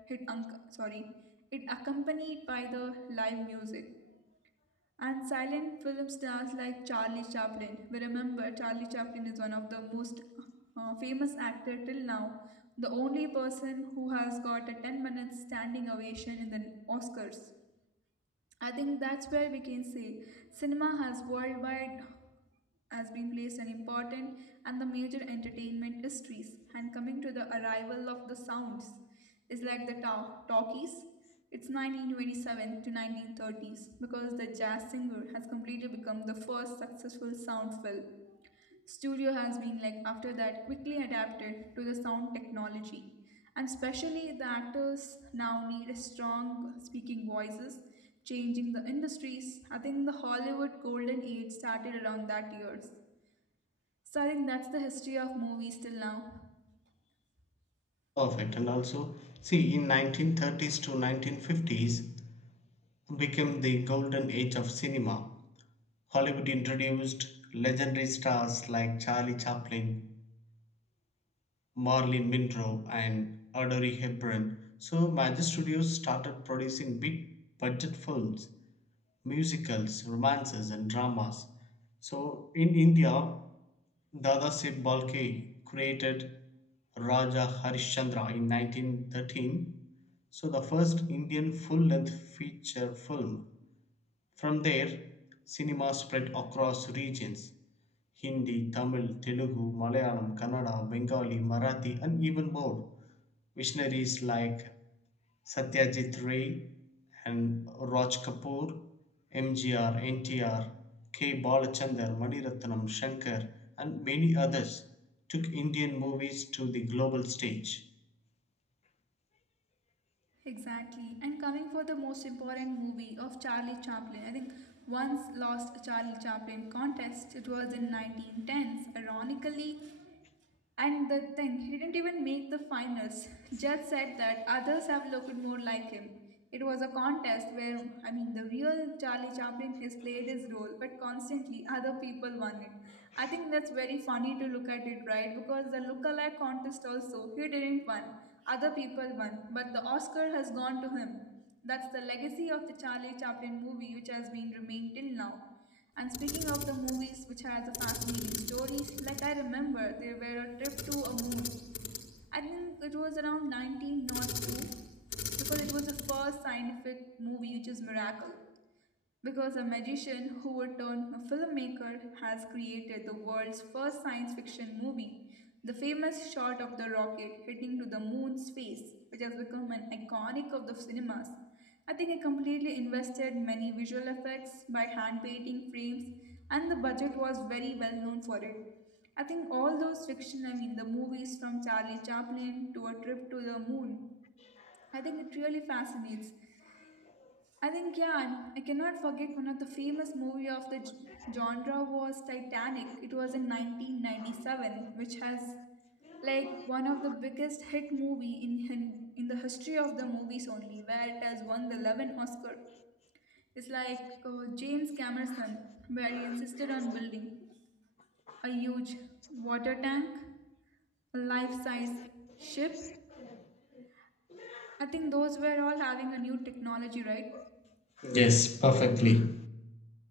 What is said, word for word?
It unc- sorry, it accompanied by the live music. And silent film stars like Charlie Chaplin. We remember Charlie Chaplin is one of the most uh, famous actor till now, the only person who has got a ten minutes standing ovation in the Oscars. I think that's where we can say cinema has worldwide has been placed an important and the major entertainment histories. And coming to the arrival of the sounds is like the ta- talkies. It's nineteen twenty-seven to nineteen thirties because the jazz singer has completely become the first successful sound film. Studio has been like after that quickly adapted to the sound technology. And especially the actors now need strong speaking voices, changing the industries. I think the Hollywood golden age started around that years. So I think that's the history of movies till now. Perfect. And also, see, in nineteen thirties to nineteen fifties became the golden age of cinema. Hollywood introduced legendary stars like Charlie Chaplin, Marilyn Monroe, and Audrey Hepburn. So, major studios started producing big budget films, musicals, romances, and dramas. So, in India, Dadasaheb Phalke created Raja Harishchandra in nineteen thirteen, so the first Indian full-length feature film. From there, cinema spread across regions: Hindi, Tamil, Telugu, Malayalam, Kannada, Bengali, Marathi, and even more. Visionaries like Satyajit Ray and Raj Kapoor, M G R, N T R, K. Balachandar, Maniratnam, Shankar, and many others took Indian movies to the global stage. Exactly. And coming for the most important movie of Charlie Chaplin, I think once lost Charlie Chaplin contest, it was in nineteen tens. Ironically, and the thing, he didn't even make the finals. Judge said that others have looked more like him. It was a contest where, I mean, the real Charlie Chaplin has played his role, but constantly other people won it. I think that's very funny to look at it, right? Because the lookalike contest also, he didn't win. Other people won, but the Oscar has gone to him. That's the legacy of the Charlie Chaplin movie, which has been remained till now. And speaking of the movies which has a fascinating stories, like I remember there were a trip to a moon. I think it was around nineteen oh two because it was the first scientific movie which is miracle. Because a magician who would turn a filmmaker has created the world's first science fiction movie, the famous shot of the rocket hitting to the moon's face, which has become an iconic of the cinemas. I think it completely invested many visual effects by hand painting frames, and the budget was very well known for it. I think all those fiction, I mean the movies from Charlie Chaplin to A Trip to the Moon, I think it really fascinates. I think yeah, and I cannot forget one of the famous movie of the g- genre was Titanic. It was in nineteen ninety-seven, which has like one of the biggest hit movie in in, in the history of the movies only, where it has won the eleven Oscar. It's like uh, James Cameron, where he insisted on building a huge water tank, a life-size ship. I think those were all having a new technology, right? Yes, perfectly.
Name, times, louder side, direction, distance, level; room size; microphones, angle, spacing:
voice 1, 0.1-1.0 1.5-3.9 5.0-10.5 10.8-12.3 12.8-17.4 18.6-22.1 22.9-24.3 24.6-26.5 26.7-28.9 29.5-31.0 31.5-38.4 38.7-43.0 43.6-47.7 48.3-52.8 54.1-56.4 120.4-130.2 130.8-136.1 136.5-142.7 143.0-148.1 148.5-151.2 151.6-155.4 156.0-161.5 162.3-164.7 165.4-168.4 169.2-178.8 179.1-181.2 181.9-186.0 186.5-188.6 189.2-194.0 194.9-196.3 197.6-205.5 206.2-212.6 213.5-215.6 215.9-217.3 218.4-219.0 219.3-220.2 221.1-221.9 222.4-222.9 224.0-224.1 224.8-227.3, right 2 dB, 80° right, 3.3 m, -36 dB
voice 2, 58.2-62.3 63.1-65.4 66.1-70.1 71.8-77.3 77.6-78.5 79.2-81.5 82.0-83.5 84.1-86.4 87.0-89.8 90.3-93.5 94.4-95.1 95.5-97.5 98.2-102.9 103.6-104.7 105.5-106.7 107.1-108.9 109.3-110.8 111.1-114.8 115.3-117.8 194.6-194.9 196.8-197.0 201.2-201.4 204.2-204.4 206.0-206.5 215.3-215.5 216.1-217.0 218.3-218.4 222.4-222.6 223.2-223.5 223.7-223.9 224.3-224.8 227.3-227.5 228.0-229.5, left 3 dB, 35° left, 0.8 m, -31 dB
Camera, 156.0-157.0 157.7-159.2 159.6-159.7 160.6-162.2 164.1-164.8 165.1-166.3, left 6 dB, 85° left, 4.3 m, -38 dB
24.0 x 22.0 x 8.7 m
head